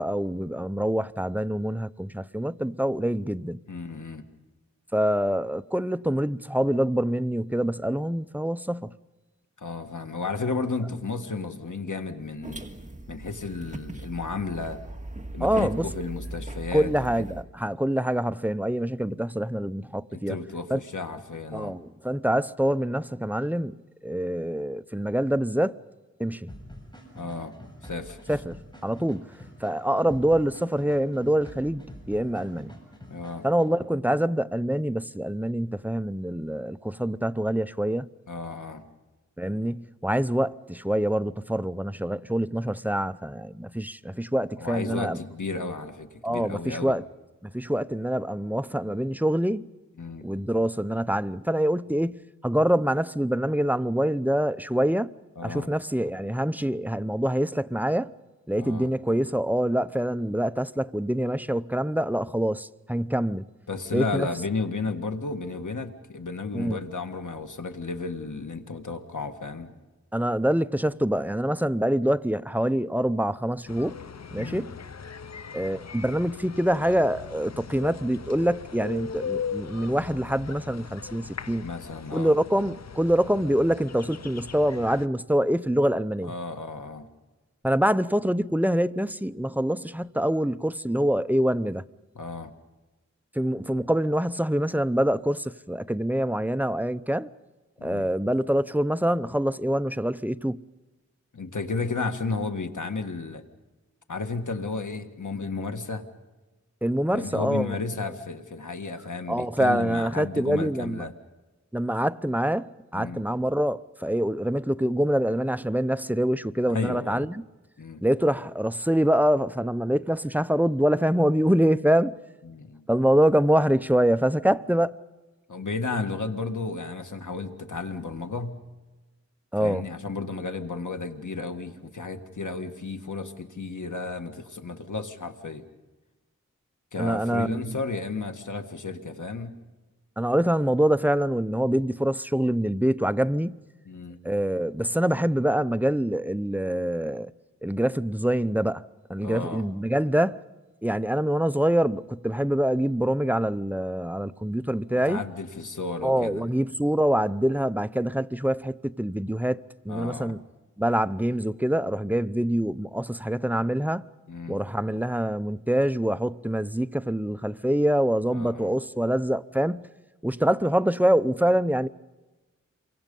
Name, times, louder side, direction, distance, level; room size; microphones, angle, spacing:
voice 1, 0.0-3.6 4.9-9.0 15.4-15.9 16.7-20.4 20.7-20.8 21.5-25.8 26.2-26.5 28.3-32.8 33.4-38.1 39.4-45.2 46.2-47.0 47.4-49.7 50.2-55.1 55.4-58.1 58.5-63.5 63.9-64.3 66.5-66.8 70.1-74.0 74.3-74.8 75.5-81.7 82.1-86.3 87.6-91.8 93.3-97.3 97.8-100.6 106.8-107.8 109.3-111.0 111.7-117.4 118.0-122.2 122.9-125.0 129.5-129.8 137.0-137.8 140.2-143.6 144.2-147.3 147.6-148.8 149.1-150.4 150.8-155.2 156.0-160.4 160.8-164.1 164.5-169.9 170.2-171.9, right 1 dB, 5° right, 0.7 m, -25 dB
voice 2, 3.7-4.2 9.6-12.6 13.1-14.8 15.3-17.4 20.1-21.8 27.1-27.5 27.8-28.2 33.1-33.4 38.3-38.8 44.6-47.0 50.0-50.3 55.4-55.7 58.6-58.9 63.7-69.7 74.4-74.6 81.6-82.3 86.2-87.1 92.1-92.5 97.8-98.1 101.3-103.4 104.1-106.0 107.1-111.1 112.9-113.2 116.7-117.3 117.8-118.0 122.4-122.8 125.5-128.6 129.6-135.6 136.9-139.5 143.8-144.2 149.2-149.6 154.9-156.5 159.9-160.4 164.3-164.6 168.3-168.8, left 4 dB, 80° left, 1.7 m, -33 dB
sound 1, 12.4-17.4, right 1 dB, 25° right, 1.9 m, -38 dB
sound 2, 26.5-33.7, equal, 15° left, 7.6 m, -46 dB
sound 3, 73.7-85.1, left 6 dB, 60° left, 0.8 m, -39 dB
27.5 x 24.5 x 5.4 m
wide cardioid pair, 50°, 30 cm